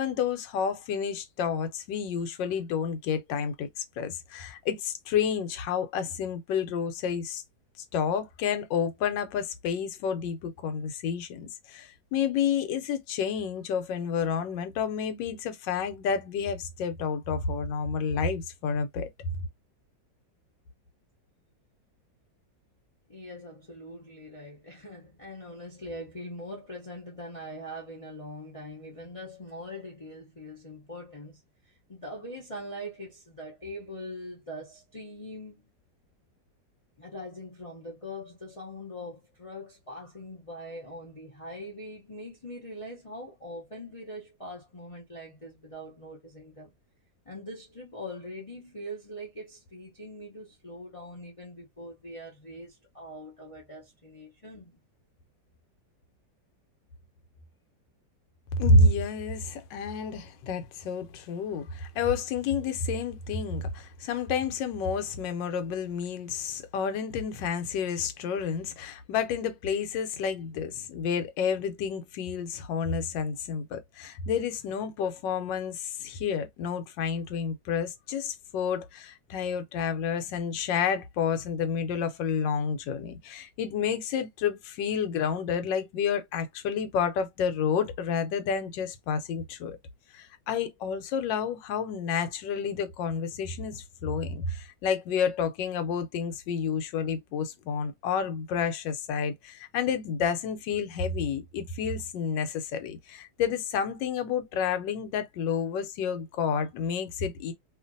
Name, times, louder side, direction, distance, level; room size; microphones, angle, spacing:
voice 1, 0.0-3.7 4.0-7.4 7.9-19.1 58.6-89.8 90.1-107.5, left 5 dB, 85° left, 1.3 m, -30 dB
voice 2, 23.1-35.7 37.0-46.7 47.3-54.8, equal, 55° left, 0.3 m, -42 dB
2.8 x 2.5 x 2.5 m
omnidirectional pair, 2.0 m